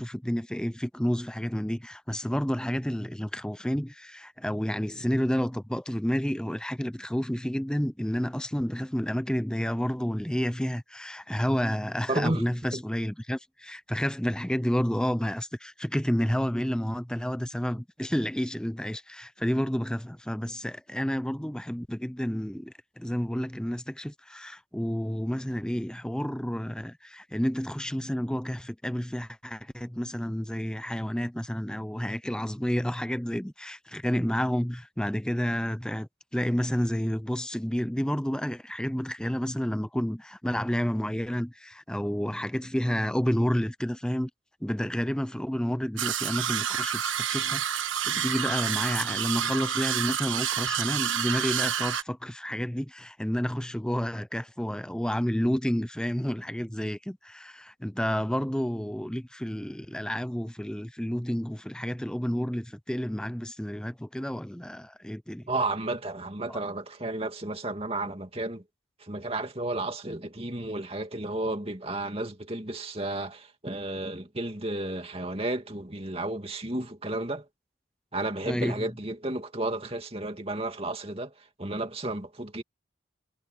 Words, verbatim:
شوف الدنيا فيها إيه، في كنوز، في حاجات من دي. بس برضه الحاجات ال اللي مخوّفاني، أو يعني السيناريو ده لو طبّقته في دماغي، هو الحاجة اللي بتخوّفني فيه جدًا إن أنا أصلًا باخاف من الأماكن الضيّقة برضه، واللي هي فيها هوا برضه؟ أو نَفَس قليل، باخاف باخاف من الحاجات دي برضه آه، ما أصل فكرة إن الهوا بيقِل، ما هو أنت الهوا ده سبب العيشة اللي أنت عايشها، فدي برضه باخافها. فبس أنا برضه باحب جدًا زي ما باقول لك إن أنا أستكشف، ومثلًا إيه، حوار آه، إن أنت تخُش مثلًا جوّه كهف تقابل فيها حاجات مثلًا زي حيوانات مثلًا أو هياكل عظمية أو حاجات زي دي، تتخانق معاهم، بعد كده ت تلاقي مثلًا زي boss كبير. دي برضه بقى حاجات باتخيّلها مثلًا لمّا أكون بالعب لعبة معيّنة، أو حاجات فيها open world كده فاهم، بد غالبًا في الopen world بتبقى في أماكن بتخش وتستكشفها، وبتيجي بقى معايا ع لمّا أخلّص لعب مثلًا وأقول خلاص هانام، دماغي بقى بتقعد تفكّر في الحاجات دي، إن أنا أخش جوّه كهف و وأعمل looting فاهم، والحاجات زي كده. أنت برضه ليك في الألعاب وفي ال في الlooting وفي الحاجات الopen world فبتقلب معاك بالسيناريوهات وكده والّا إيه الدنيا؟ آه، عامةً، عامةً أنا باتخيّل نَفْسي مثلًا إن أنا على مكان في مكان عارف اللي هو العصر القديم والحاجات اللي هو بيبقى ناس بتلبس آآ جلد حيوانات وبيلعبوا بالسيوف والكلام ده. أنا باحب أيوه. الحاجات دي جدًا، وكنت باقعد أتخيّل السيناريوهات دي بقى إن أنا في العصر ده، وإن أنا مثلًا باقود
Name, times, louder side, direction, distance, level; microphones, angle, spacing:
voice 1, 0.0-44.3 44.6-65.5 66.5-66.6 78.5-78.7, equal, 5° left, 0.5 m, -30 dB
voice 2, 12.1-12.4 65.5-68.6 69.0-77.5 78.1-82.6, right 2 dB, 30° right, 2.5 m, -32 dB
sound 1, 46.0-52.0, right 9 dB, 85° right, 1.4 m, -29 dB
head